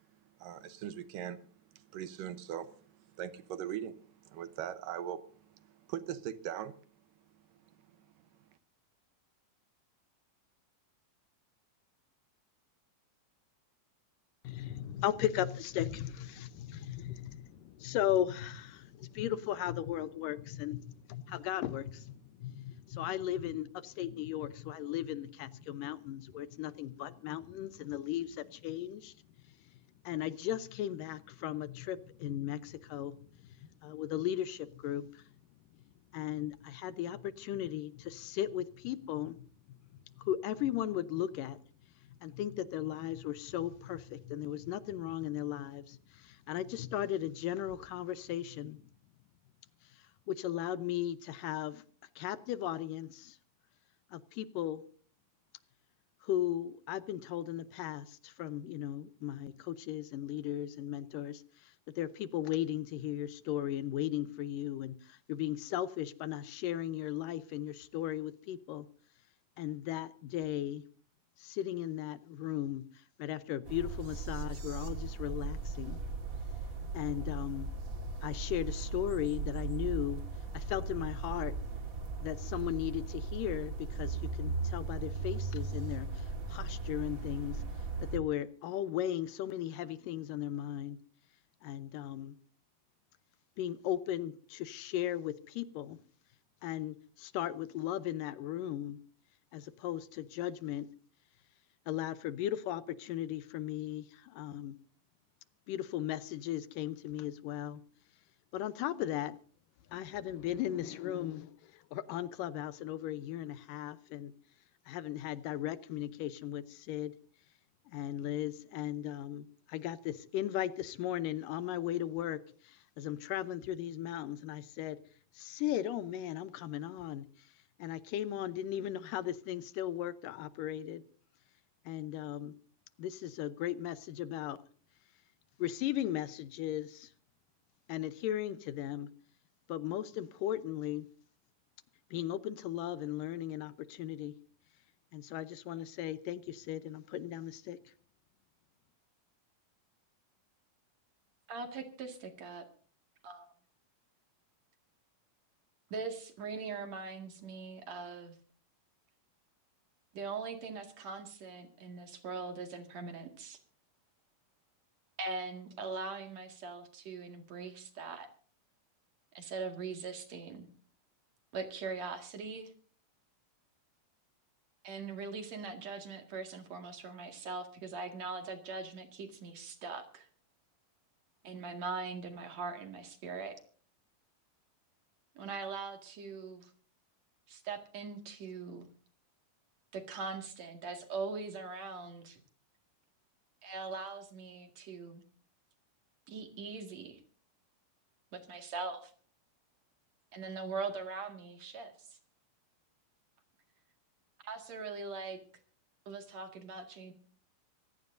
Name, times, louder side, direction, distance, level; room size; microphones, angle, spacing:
voice 1, 0.4-1.4 1.7-6.7 7.5-8.3, right 10 dB, 80° right, 2.5 m, -41 dB
voice 2, 14.4-29.1 30.1-33.2 33.8-35.2 36.1-39.4 40.2-41.6 42.2-48.8 50.3-51.8 52.2-53.4 54.1-54.8 56.2-68.9 69.6-70.8 71.4-72.8 73.2-76.0 76.9-77.7 78.2-80.2 80.5-81.5 82.2-87.6 88.1-91.0 91.6-92.4 93.6-96.0 96.6-99.0 99.5-100.9 101.9-104.8 105.7-107.8 108.5-109.3 109.9-114.3 114.9-117.1 117.9-122.4 122.6-125.0 125.4-127.3 127.8-131.0 131.9-132.5 133.0-134.6 135.6-137.1 137.9-139.1 139.7-141.1 142.1-144.3 145.1-147.8, left 12 dB, 80° left, 2.4 m, -37 dB
sound 1, 73.7-88.2, right 3 dB, 35° right, 1.5 m, -38 dB
voice 3, 151.5-152.6 153.2-153.5 155.9-158.3 160.1-163.6 165.2-168.3 169.3-170.7 171.5-172.7 174.8-180.3 181.4-183.6 185.4-186.7 187.5-188.9 189.9-192.4 193.6-195.2 196.3-197.2 198.3-199.1 200.3-202.2 204.4-205.4 206.1-207.1, right 4 dB, 55° right, 3.1 m, -41 dB
25.5 x 16.5 x 2.6 m
omnidirectional pair, 3.9 m